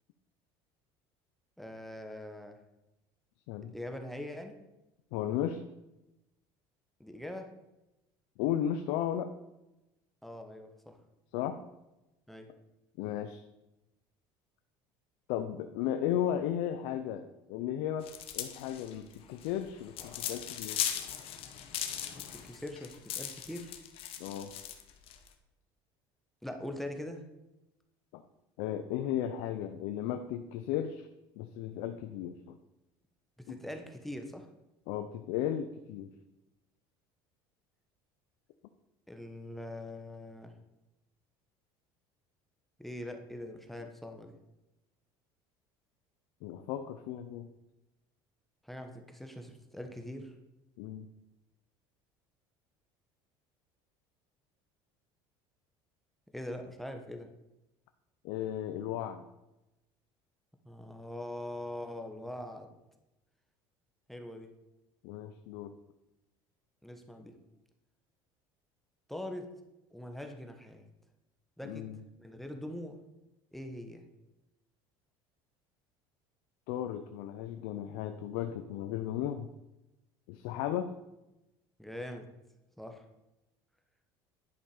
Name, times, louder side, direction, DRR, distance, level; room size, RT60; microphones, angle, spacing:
voice 1, 1.6-2.6 3.6-4.6 7.0-7.5 10.2-11.0 12.3-12.5 22.1-23.8 26.4-27.2 33.4-34.5 39.1-40.6 42.8-44.4 48.6-50.3 56.3-57.3 60.6-62.7 64.1-64.5 66.8-67.4 69.1-69.6 69.9-70.9 71.6-71.8 72.2-73.0 73.5-74.0 81.8-82.3 82.8-83.0, left 1 dB, ahead, 5 dB, 1.2 m, -42 dB
voice 2, 5.1-5.6 8.4-9.3 11.3-11.6 13.0-13.4 15.3-20.8 24.2-24.5 28.1-28.2 28.6-31.1 31.4-32.6 33.5-33.6 34.9-36.1 46.4-47.5 50.8-51.1 58.2-59.3 65.0-65.7 71.6-72.0 76.7-79.5 80.3-80.9, left 10 dB, 80° left, 8 dB, 0.6 m, -35 dB
sound 1, 18.0-25.3, left 10 dB, 60° left, 1.1 m, -39 dB
10.5 x 5.4 x 4.9 m, 0.95 s
supercardioid pair, 105°, 11 cm